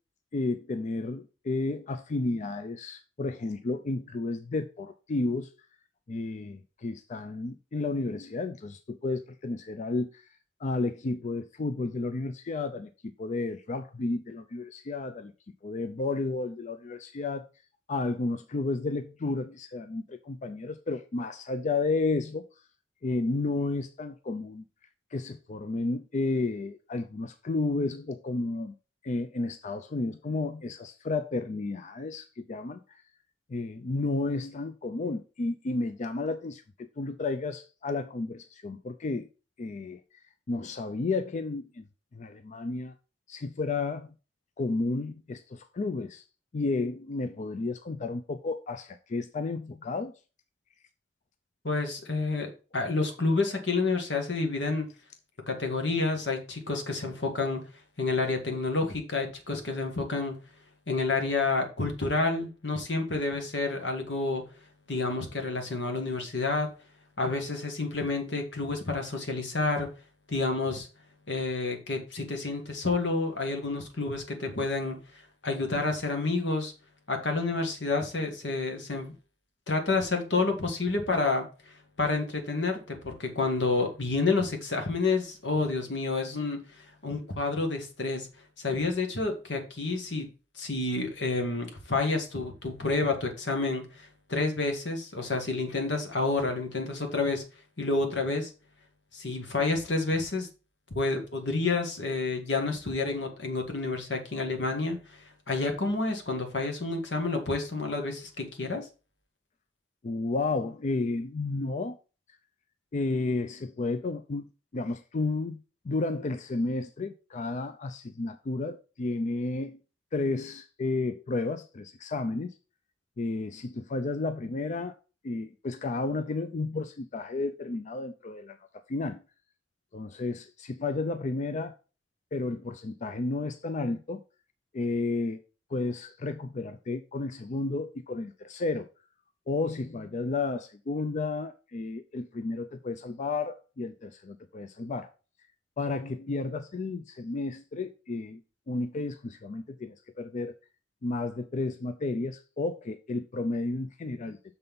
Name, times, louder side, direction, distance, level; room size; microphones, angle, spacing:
voice 1, 0.3-5.5 6.1-10.2 10.6-15.3 15.6-17.5 17.9-22.4 23.0-24.6 25.1-28.7 29.0-33.0 33.5-39.3 39.6-40.0 40.5-41.8 42.1-42.9 43.3-44.1 44.6-46.2 46.5-50.1 110.0-112.0 112.9-114.5 114.7-115.6 115.8-119.8 120.1-122.5 123.2-124.9 125.2-128.6 128.9-129.2 129.9-131.7 132.3-134.2 134.7-135.4 135.7-138.9 139.5-145.1 145.8-148.4 148.7-150.5 151.0-154.4, left 3 dB, 40° left, 0.4 m, -32 dB
voice 2, 51.6-54.9 55.5-57.6 58.0-60.4 60.9-64.4 64.9-66.7 67.2-69.9 70.3-70.9 71.3-75.0 75.4-76.7 77.1-79.1 79.7-81.5 82.0-86.6 87.0-88.3 88.6-90.3 90.5-97.4 97.8-98.5 99.1-100.5 100.9-105.0 105.5-108.9, left 3 dB, 80° left, 1.7 m, -29 dB
6.7 x 4.1 x 5.3 m
head